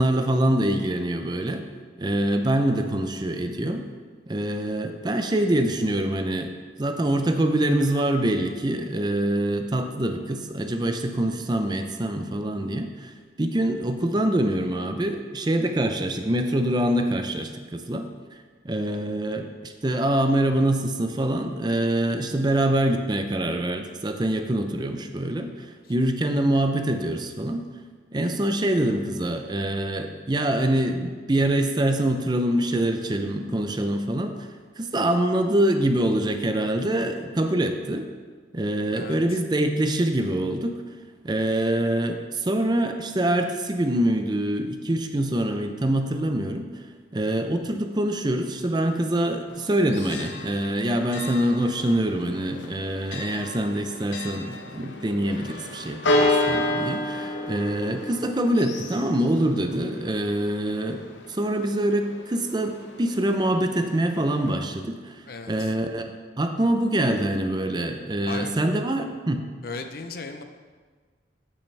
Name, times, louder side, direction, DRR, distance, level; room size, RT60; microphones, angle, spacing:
voice 1, 0.0-1.6 2.0-3.8 4.3-18.1 18.6-27.7 28.1-34.5 34.8-38.1 38.5-40.8 41.2-46.8 47.1-61.0 61.3-69.5, right 1 dB, 25° right, 6 dB, 0.5 m, -25 dB
voice 2, 38.9-39.4 65.3-65.7 68.3-68.6 69.6-70.4, left 3 dB, 55° left, 7 dB, 0.6 m, -36 dB
Church bell, 49.5-64.6, left 2 dB, 90° left, 0.8 m, -31 dB
8.7 x 8.5 x 3.3 m, 1.5 s
head